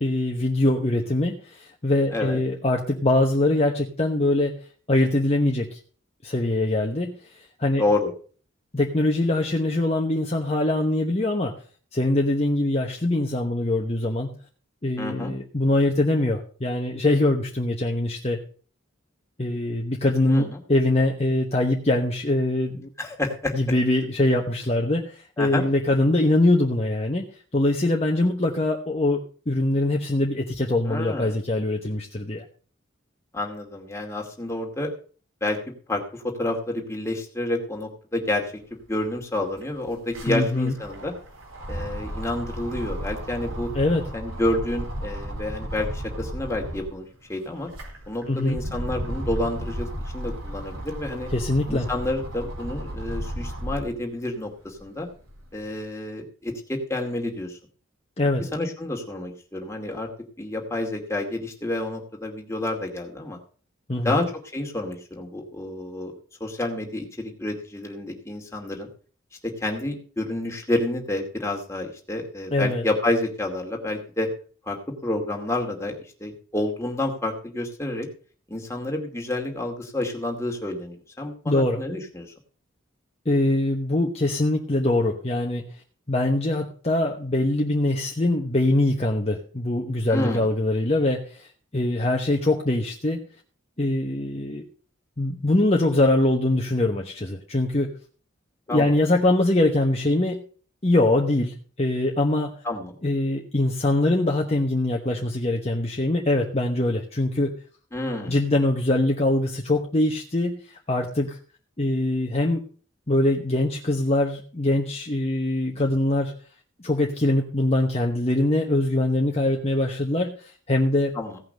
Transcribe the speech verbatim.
eee, video üretimi ve, Evet. eee, artık bazıları gerçekten, böyle, ayırt edilemeyecek seviyeye geldi. Hani, Doğru. teknolojiyle haşır neşir olan bir insan hâlâ anlayabiliyor ama senin de dediğin gibi yaşlı bir insan bunu gördüğü zaman, Hı hı. eee, bunu ayırt edemiyor. Yani, şey görmüştüm geçen gün, işte, eee, bir Hı kadının hı. evine, eee, Tayyip gelmiş, eee, gibi bir şey yapmışlardı, Hı eee, hı. ve kadın da inanıyordu buna yani. Dolayısıyla bence mutlaka o o ürünlerin hepsinde bir etiket olmalı yapay Hıı. zekâyla üretilmiştir diye. Anladım. Yani, aslında orada belki farklı fotoğrafları birleştirerek o noktada gerçekçi bir görünüm sağlanıyor ve oradaki Hı yaşlı hı. insanın da, eee, inandırılıyor. Belki, hani, bu Evet. sen gördüğün, eee, ve, hani, belki şakasına belki yapılmış bir şeydi ama o Hı noktada hı. insanlar bunu dolandırıcılık için de kullanabilir ve, hani, Kesinlikle. insanları da bunu, eee, suistimal edebilir noktasında, eee, etiket gelmeli diyorsun. Peki, Evet. sana şunu da sormak istiyorum. Hani, artık bir yapay zekâ gelişti ve o noktada videolar da geldi ama Hı hı. daha çok şeyi sormak istiyorum. Bu, uuu, sosyal medya içerik üreticilerindeki insanların, işte, kendi görünüşlerini de biraz daha, işte, eee, belki Evet. yapay zekâlarla belki de farklı programlarla da, işte, olduğundan farklı göstererek insanlara bir güzellik algısı aşıladığı söyleniyor. Sen bu konu hakkında Doğru. ne düşünüyorsun? Eee, bu kesinlikle doğru. Yani, bence hatta belli bir neslin beyni yıkandı bu güzellik Hımm. algılarıyla ve, eee, her şey çok değişti. Eee, bunun da çok zararlı olduğunu düşünüyorum açıkçası. Çünkü, yani, Tamam. yasaklanması gereken bir şey mi? Yo, değil. Eee, ama, Tamam. eee, insanların daha temkinli yaklaşması gereken bir şey mi? Evet, bence öyle. Çünkü Hımm. cidden o güzellik algısı çok değişti. Artık, eee, hem böyle genç kızlar, genç, eee, kadınlar çok etkilenip bundan kendilerine öz güvenlerini kaybetmeye başladılar hem de Tamam.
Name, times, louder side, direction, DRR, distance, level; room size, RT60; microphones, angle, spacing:
voice 1, 0.0-4.6 4.9-5.8 6.2-7.8 8.7-11.5 11.9-14.3 14.8-18.4 19.4-22.9 23.5-27.3 27.5-29.2 29.5-32.4 40.3-40.7 43.7-44.0 48.3-48.6 51.3-51.9 58.2-58.4 63.9-64.2 72.5-72.8 81.4-81.8 83.2-85.6 86.1-91.5 91.7-93.2 93.8-94.7 95.2-97.9 98.7-100.4 100.8-102.5 103.0-107.5 108.3-111.4 111.8-112.6 113.1-116.3 116.8-121.1, left 2 dB, 30° left, 1 dB, 1.1 m, -23 dB
voice 2, 7.8-8.1 15.0-15.3 20.3-20.6 23.0-23.5 25.4-25.7 30.9-31.3 33.3-34.9 35.4-35.6 35.9-38.4 38.7-41.1 41.7-43.7 44.1-47.0 47.3-47.7 48.1-51.3 51.7-55.1 55.5-57.6 58.4-60.1 60.4-63.4 64.0-66.1 66.4-68.9 69.4-74.3 74.7-74.8 75.0-78.1 78.5-82.3 90.1-90.5 98.7-99.0 102.6-103.0 107.9-108.4 121.1-121.4, left 1 dB, 15° left, 1 dB, 2.3 m, -29 dB
sound 1, 38.8-38.9 39.2-47.0 47.5-54.0 54.5-55.6, right 1 dB, 85° right, 4.5 m, -34 dB
16.5 x 5.8 x 6.5 m, 0.42 s
head